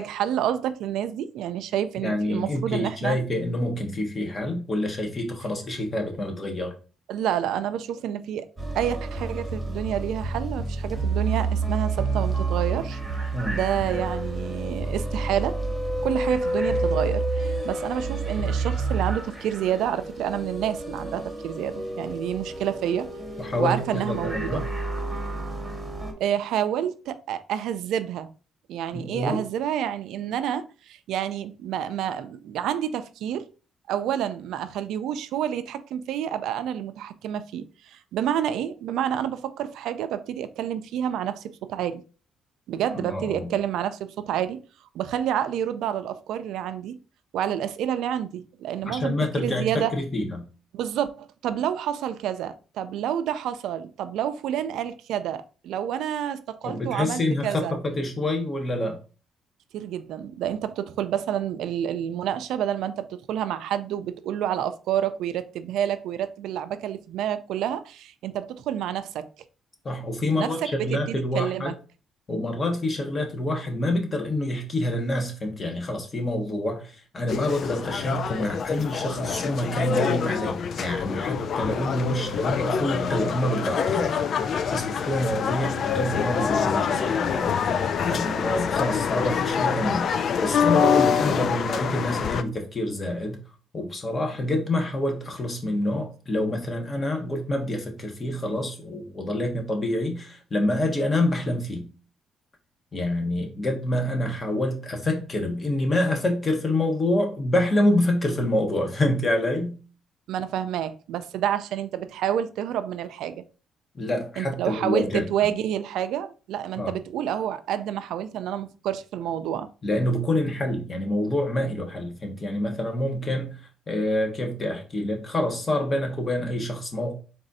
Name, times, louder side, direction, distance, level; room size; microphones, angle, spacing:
voice 1, 0.0-3.2 7.1-8.5 8.7-13.0 13.5-15.6 16.0-23.1 23.6-24.6 26.2-28.3 28.7-33.5 33.9-42.0 42.7-44.6 44.9-46.9 47.3-49.9 50.7-57.8 59.7-69.3 70.4-71.8 110.3-113.4 114.4-119.7, right 10 dB, 85° right, 0.4 m, -29 dB
voice 2, 2.0-6.7 13.3-13.6 23.4-24.7 28.9-29.4 43.0-43.6 48.8-50.4 56.6-59.0 69.8-71.7 72.3-93.4 93.7-101.9 102.9-109.8 113.9-115.5 116.8-117.0 119.8-123.6 123.9-127.1, left 1 dB, 35° left, 1.2 m, -27 dB
sound 1, 8.6-26.1, right 3 dB, 15° right, 1.0 m, -29 dB
sound 2, 77.3-92.4, left 7 dB, 60° left, 0.4 m, -25 dB
4.0 x 2.6 x 4.0 m
cardioid pair, 90°, 0 cm